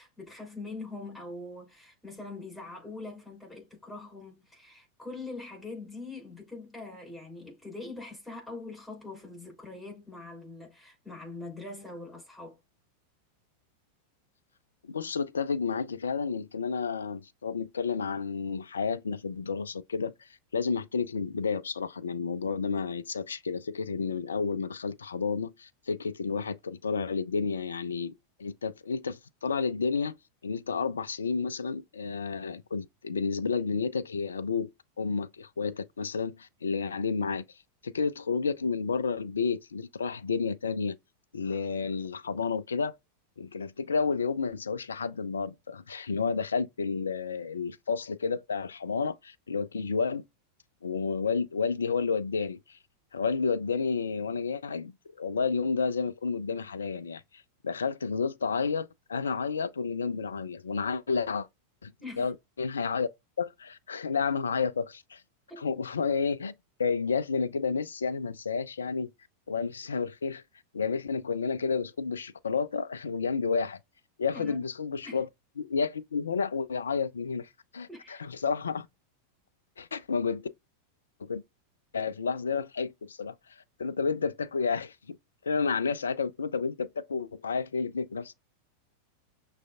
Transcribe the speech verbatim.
بتخاف منهم، او مثلا بيزعقوا لك فانت بقيت تكرههم. كل الحاجات دي بتبقى يعني ابتدائي بحسها اول خطوة في الذكريات مع ال- مع المدرسة والاصحاب. بص، بتفق معاكي فعلا. يمكن انا لو بنتكلم عن حياتنا في الدراسه وكده، لازم احترك من البدايه بصراحه ان الموضوع ده ما يتسابش كده. فكره ان من اول ما دخلت حضانه، فكره ان الواحد كان طالع للدنيا، يعني انت في انت في طالع للدنيا ان انت اربع سنين مثلا. آه كنت بالنسبه لك دنيتك هي ابوك امك اخواتك مثلا اللي قاعدين معاك. فكره خروجك من بره البيت اللي انت رايح دنيا تانية للحضانه وكده. يمكن افتكر اول يوم ما نساوش لحد النهارده اللي هو دخلت ال- الفصل كده بتاع الحضانه اللي هو كي جي واحد، ووالدي هو اللي وداني. والدي وداني وانا قاعد، والله اليوم ده زي ما يكون قدامي حاليا يعني. دخلت فضلت اعيط، انا اعيط واللي جنبي يعيط وانا علق. مين هيعيط؟ لا انا هعيط اكتر. وايه، كانت جات لنا كده مس يعني ما انساهاش يعني، الله يمسيها بالخير. جابت لنا كلنا كده بسكوت بالشوكولاته وجنبي واحد ياخد البسكوت بالشوكولاته ياكل من هنا ويعيط من هنا. بصراحه ما كنت كنت يعني في اللحظه دي انا ضحكت بصراحه. قلت له طب انت بتاكل يعني انا مع الناس ساعتها، قلت له طب انت بتاكل وبتعيط ليه الاثنين في نفسك؟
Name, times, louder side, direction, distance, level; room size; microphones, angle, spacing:
voice 1, 0.0-12.6 62.0-62.3 65.5-65.7 74.3-74.6 75.0-75.2 77.9-78.2, left 3 dB, 5° left, 3.1 m, -43 dB
voice 2, 14.8-28.1 28.4-30.2 30.4-34.7 35.0-37.4 37.8-41.0 41.3-42.9 43.4-50.2 50.8-52.8 53.1-57.2 57.6-61.5 61.8-61.9 62.2-63.1 63.4-65.2 65.6-66.5 66.8-69.1 69.5-70.4 70.7-73.8 74.2-75.3 75.6-78.9 79.8-80.5 81.2-81.4 81.9-85.2 85.4-88.3, left 5 dB, 70° left, 0.4 m, -31 dB
6.2 x 3.3 x 2.4 m
figure-of-eight pair, 90°, 0 cm